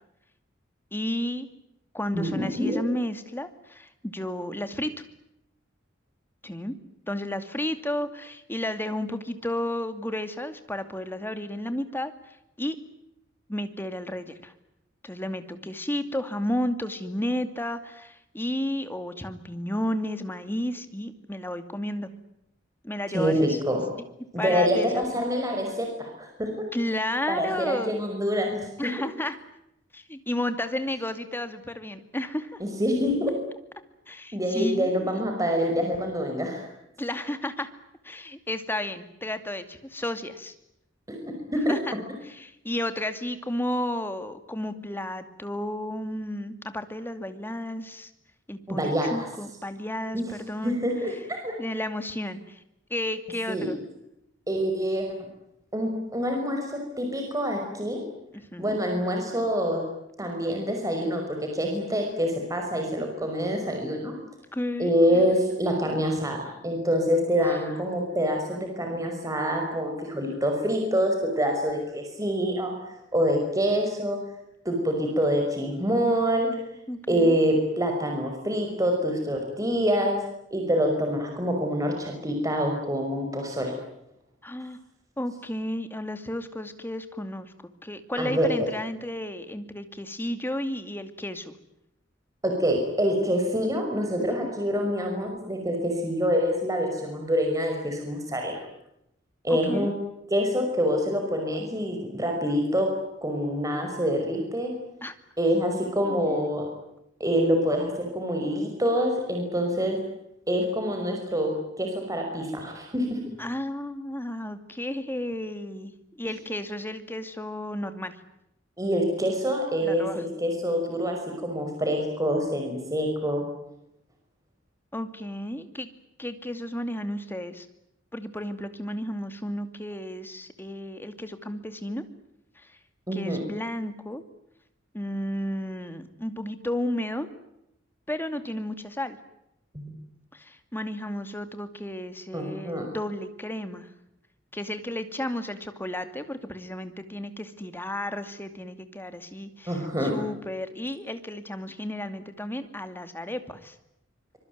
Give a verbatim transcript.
Y cuando son así esa mezcla, yo las frito. ¿Sí? Entonces las frito y las dejo un poquito gruesas para poderlas abrir en la mitad y meter el relleno. Entonces le meto quesito, jamón, tocineta y o champiñones, maíz y me la voy comiendo. Me la llevo Qué des- rico. para Deberías de desayuno. pasarme la receta para hacer aquí en ¡Claro! Honduras. Y montas el negocio y te va súper bien. Sí. De ahí, de ahí nos vamos Sí, a pagar el viaje cuando venga. claro. Está bien, trato hecho. Socias. Y otra así como, como plato, mm, aparte de las bailadas, el pollo Baleadas. chuco, baleadas, perdón, de la emoción. ¿Qué, qué otro? Sí. Eh, un, un almuerzo típico aquí, bueno, Ujú. almuerzo también desayuno, porque aquí hay gente que se pasa y se lo come de desayuno, ¿Qué? es la carne asada. Entonces te dan como pedazos de carne asada con frijolitos fritos, tu pedazo de quesillo o de queso, tu poquito de chismol, Ok. eh, plátano frito, tus tortillas y te lo tomas como con una horchatita o como un pozole. Ah, ok, hablaste de dos cosas que desconozco. ¿Qué, cuál es A la diferencia ver, entre, entre quesillo y, y el queso? ok, el quesillo, nosotros aquí bromeamos de que el quesillo es la versión hondureña del queso mozzarella. Ok. Es un queso que vos se lo pones y rapidito con nada se derrite. Es así como eh, lo puedes hacer como hilitos, entonces es como nuestro queso para pizza. Ah, ok. Y el queso es el queso normal, Y el queso la es roja. el queso duro, así como fresco, semiseco. Ok. ¿Qué, qué quesos manejan ustedes? Porque, por ejemplo, aquí manejamos uno que es eh, el queso campesino, que es Ujú. blanco, mm, un poquito húmedo, pero no tiene mucha sal. Manejamos otro que es el Ajá. doble crema, que es el que le echamos al chocolate porque precisamente tiene que estirarse, tiene que quedar así Ajá. súper. Y el que le echamos generalmente también a las arepas.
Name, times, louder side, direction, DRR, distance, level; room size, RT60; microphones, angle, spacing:
voice 1, 0.9-1.5 1.9-4.9 6.4-6.7 7.1-12.8 13.5-14.5 15.0-22.1 22.8-23.6 24.4-25.2 26.7-27.9 28.8-29.4 29.9-32.6 34.1-35.1 37.0-37.7 38.0-40.5 41.7-41.9 42.2-48.1 48.5-50.8 51.6-52.6 52.9-53.8 58.5-58.8 64.5-65.1 67.4-67.6 76.9-77.4 84.4-84.8 85.2-87.5 87.8-91.5 94.4-94.5 99.5-99.9 105.0-105.1 106.0-106.5 113.4-118.1 119.8-120.2 124.9-125.9 126.2-127.7 128.1-132.0 132.6-132.8 133.1-134.2 134.9-137.3 138.1-139.2 140.3-143.9 144.5-153.7, left 1 dB, 10° left, 9 dB, 2.5 m, -32 dB
voice 2, 2.1-2.8 23.1-23.8 24.3-26.7 27.3-28.7 32.6-33.3 34.3-36.6 41.1-41.2 41.5-41.7 48.7-49.1 50.1-50.3 50.6-51.5 53.5-53.7 54.5-55.1 55.7-58.0 58.6-59.8 60.2-64.1 64.8-72.7 73.1-74.2 74.7-76.6 77.1-80.2 80.5-83.7 88.2-88.7 92.4-98.6 99.4-99.9 100.3-102.9 103.2-104.7 105.4-106.7 107.2-110.0 110.5-113.2 118.8-121.2 121.4-123.4 133.1-133.4 139.7-139.9 142.3-142.9 149.7-150.1, equal, 20° right, 2 dB, 5.6 m, -26 dB
25.5 x 24.0 x 9.4 m, 0.82 s
head